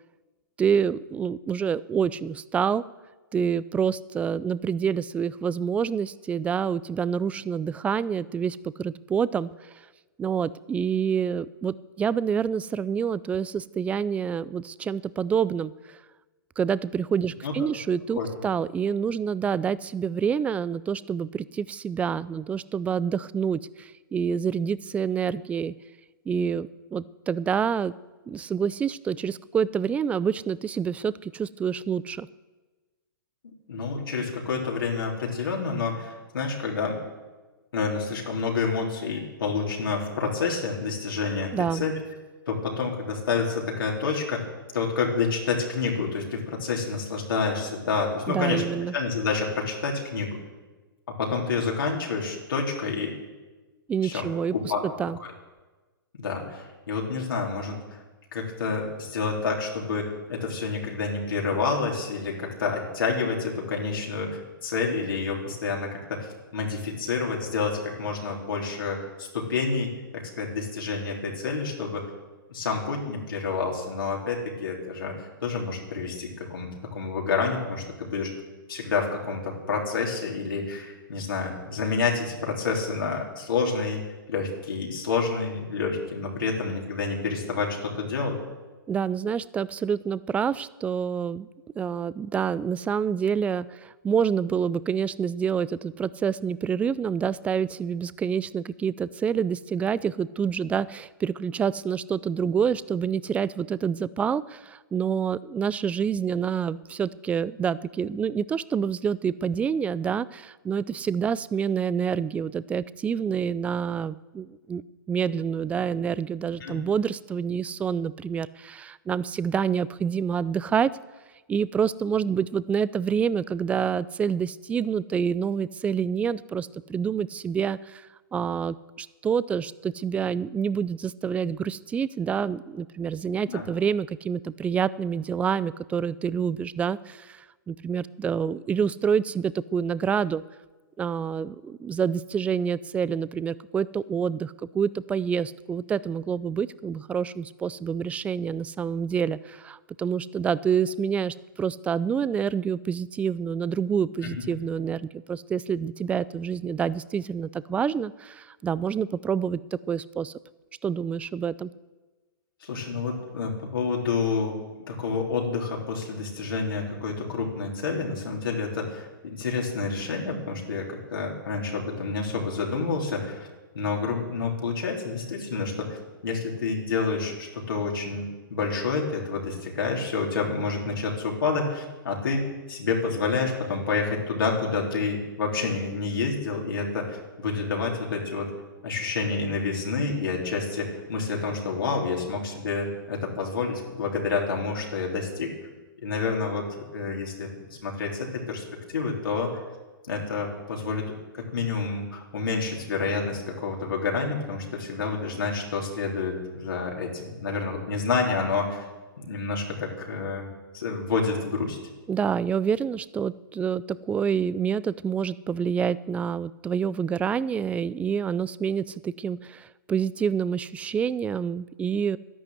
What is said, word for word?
Ты, ну, уже очень устал, ты просто на пределе своих возможностей, да, у тебя нарушено дыхание, ты весь покрыт потом. Ну вот, и вот я бы, наверно, сравнила твоё состояние вот с чем-то подобным. Когда ты приходишь к Ну да, финишу, и ты понял. устал, и нужно, да, дать себе время на то, чтобы прийти в себя, на то, чтобы отдохнуть и зарядиться энергией. И вот тогда согласись, что через какое-то время обычно ты себя всё-таки чувствуешь лучше. Ну, через какое-то время определенно, но знаешь, когда, наверно, слишком много эмоций получено в процессе достижения этой Да. цели, то потом, когда ставится такая точка, это вот как дочитать книгу. То есть ты в процессе наслаждаешься, да. То есть, ну, Да, конечно, именно. изначально задача прочитать книгу, а потом ты её заканчиваешь, точка и И всё, ничего, и упадок пустота. какой-то. Да. И вот не знаю, может, как-то сделать так, чтобы это всё никогда не прерывалось, или как-то оттягивать эту конечную цель, или её постоянно как-то модифицировать, сделать как можно больше ступеней, так сказать, достижения этой цели, чтобы сам путь не прерывался. Но опять-таки это же тоже может привести к какому-то такому выгоранию, потому что ты будешь всегда в каком-то процессе или, не знаю, заменять эти процессы на сложный- лёгкий, сложный- лёгкий, но при этом никогда не переставать что-то делать. Да, ну, знаешь, ты абсолютно прав, что, а, да, на самом деле можно было бы, конечно, сделать этот процесс непрерывным, да, ставить себе бесконечно какие-то цели, достигать их и тут же, да, переключаться на что-то другое, чтобы не терять вот этот запал. Но наша жизнь, она всё-таки, да, такие, ну, не то чтобы взлёты и падения, да, но это всегда смена энергии, вот этой активной на м м медленную, да, энергию, даже там Мгм. бодрствование и сон, например. Нам всегда необходимо отдыхать, и просто, может быть, вот на это время, когда цель достигнута и новой цели нет, просто придумать себе, а, что-то, что тебя не будет заставлять грустить, да. Например, занять это Да. время какими-то приятными делами, которые ты любишь, да. Например, да, или устроить себе такую награду, а, за достижение цели, например, какой-то отдых, какую-то поездку. Вот это могло бы быть как бы хорошим способом решения на самом деле. Потому что, да, ты сменяешь просто одну энергию позитивную на другую Мгм. позитивную энергию. Просто если для тебя это в жизни, да, действительно так важно, да, можно попробовать такой способ. Что думаешь об этом? Слушай, ну вот, э, по поводу такого отдыха после достижения какой-то крупной цели, на самом деле это интересное решение, потому что я как-то раньше об этом не особо задумывался. Но гру но получается действительно, что если ты делаешь что-то очень большое, ты этого достигаешь, всё, у тя может начаться упадок, а ты себе позволяешь потом поехать туда, куда ты вообще не не ездил, и это будет давать вот эти вот ощущения и новизны, и отчасти мысли о том, что: "Вау, я смог себе это позволить благодаря тому, что я достиг". И, наверно, вот, э, если смотреть с этой перспективы, то это позволит как минимум уменьшить вероятность какого-то выгорания, потому что ты всегда будешь знать, что следует за этим. Наверно, вот незнание, оно немножко так, э, с вводит в грусть. Да, я уверена, что вот, э, такой метод может повлиять на вот твоё выгорание, и оно сменится таким позитивным ощущением, и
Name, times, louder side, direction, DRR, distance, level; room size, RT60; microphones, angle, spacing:
voice 1, 0.6-2.8 3.3-9.8 10.2-16.0 16.6-25.7 26.3-27.9 28.3-32.3 41.5-41.8 48.3-48.9 53.9-55.2 88.9-91.5 91.8-114.8 115.1-120.9 121.5-140.4 141.0-160.3 160.8-161.7 212.1-222.2, right 7 dB, 10° right, 19 dB, 0.3 m, -27 dB
voice 2, 33.4-37.0 37.7-41.9 42.5-44.4 44.7-48.6 48.9-50.4 51.1-53.1 54.0-54.2 54.5-54.8 56.1-58.0 58.3-72.0 72.5-75.2 75.4-78.3 78.7-84.0 84.3-88.4 116.6-116.7 133.5-133.6 154.5-154.6 162.6-164.6 164.9-173.5 173.7-176.0 176.2-182.4 182.7-188.5 188.8-195.5 196.0-197.5 197.8-198.6 198.9-199.5 200.1-201.1 201.3-208.8 209.2-210.4 210.7-211.8, left 4 dB, 75° left, -1 dB, 3.4 m, -28 dB
12.0 x 11.0 x 7.9 m, 1.2 s
hypercardioid pair, 125°, 12 cm